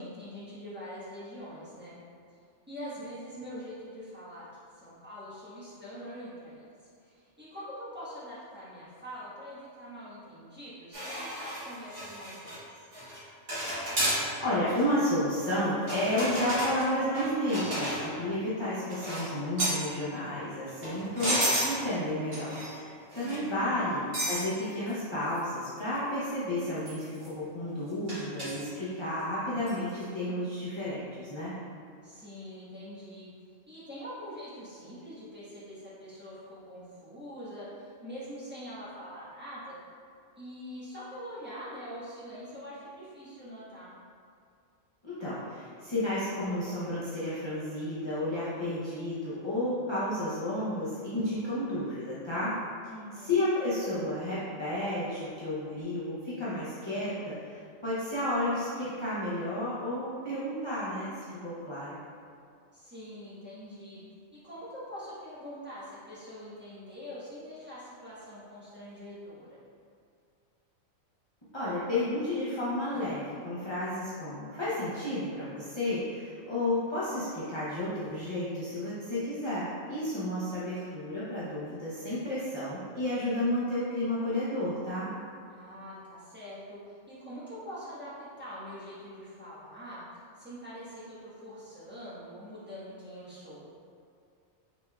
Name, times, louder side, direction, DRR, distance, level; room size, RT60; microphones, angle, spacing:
voice 1, 0.0-2.0 2.7-4.5 4.7-6.7 7.0-12.9 23.2-23.8 32.0-33.3 33.7-39.8 40.3-43.9 52.9-53.5 62.7-64.0 64.3-69.6 85.5-90.0 90.4-93.6, equal, 10° right, -12 dB, 1.2 m, -44 dB
sound 1, 10.9-12.6 12.9-13.2 13.5-14.2 14.7-14.8 15.8-18.2 18.9-19.3 19.6-19.9 20.7-21.8 22.3-22.8 23.1-23.4 24.1-24.5 24.9-25.0 25.4-25.5 25.8-25.9 26.9-27.3 28.1-28.7 29.7-29.8, equal, 45° right, 1.5 m, -32 dB
voice 2, 14.0-31.6 45.0-52.5 53.1-62.0 71.5-85.1, left 1 dB, 25° left, -10 dB, 0.6 m, -32 dB
5.9 x 3.5 x 2.4 m, 2.4 s
omnidirectional pair, 1.4 m